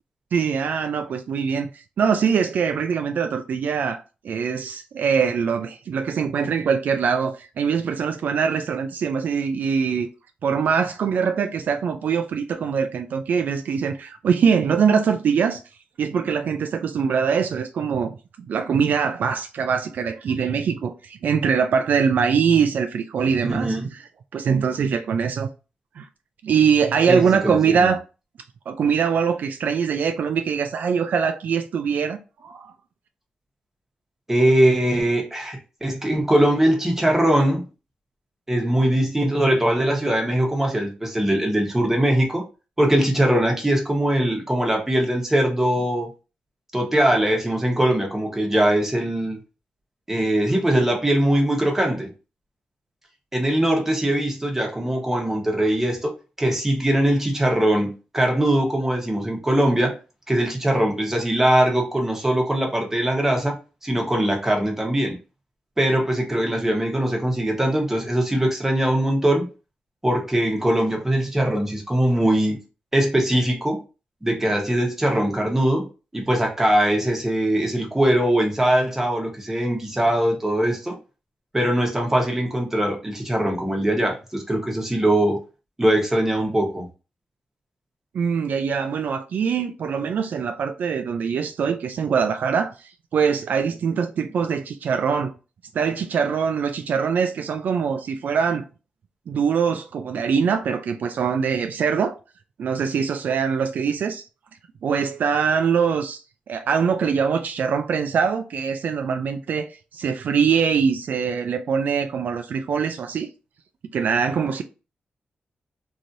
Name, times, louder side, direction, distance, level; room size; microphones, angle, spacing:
voice 1, 0.3-10.1 10.4-15.6 16.0-18.1 18.5-25.5 26.0-26.1 26.4-28.0 28.7-32.7 88.1-95.3 95.7-98.6 99.3-102.2 102.6-104.2 104.8-106.2 106.5-113.3 113.9-114.6, right 6 dB, 70° right, 0.3 m, -23 dB
voice 2, 23.5-23.9 27.1-27.9 34.3-37.6 38.5-42.4 42.8-46.1 46.7-49.4 50.1-52.1 53.3-56.1 56.4-60.0 60.3-63.5 63.8-65.2 65.8-69.5 70.0-72.6 72.9-73.8 74.2-75.9 76.1-81.0 81.5-85.4 85.8-86.8, right 1 dB, 10° right, 1.0 m, -21 dB
3.1 x 2.7 x 2.6 m
wide cardioid pair, 110°, 3 cm